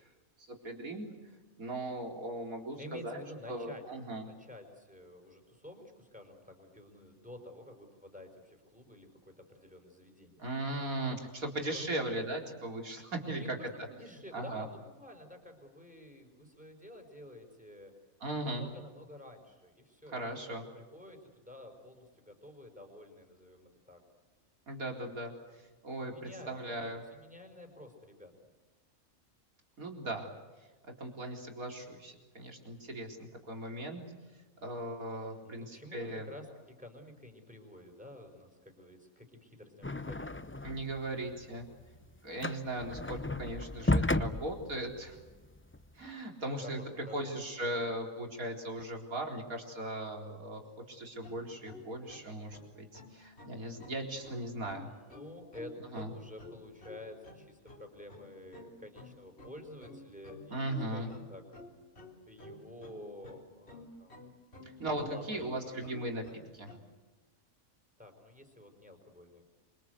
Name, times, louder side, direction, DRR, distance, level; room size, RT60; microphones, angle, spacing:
voice 1, 0.4-1.1 1.6-3.2 3.5-4.3 10.4-13.6 14.1-14.7 18.2-18.6 20.1-20.7 24.7-25.3 25.8-27.0 29.8-30.3 31.0-34.0 34.6-36.3 40.6-41.7 42.2-45.2 46.0-46.8 47.1-50.6 50.9-54.9 55.9-56.1 60.5-61.1 64.6-66.2 66.5-66.7, right 1 dB, 70° right, 2 dB, 4.5 m, -38 dB
voice 2, 2.8-3.8 4.1-9.1 9.4-10.4 11.7-11.8 13.3-17.9 18.4-24.0 26.0-28.3 35.3-40.3 46.6-47.9 54.6-61.4 62.3-64.2 65.0-66.0 68.0-69.4, left 1 dB, 5° right, 4 dB, 5.1 m, -50 dB
sound 1, 39.8-41.0 41.3-45.9, left 2 dB, 15° left, 0.5 m, -33 dB
sound 2, 51.2-66.8, left 2 dB, 45° left, 4.0 m, -51 dB
26.5 x 25.5 x 8.2 m, 1.3 s
omnidirectional pair, 1.5 m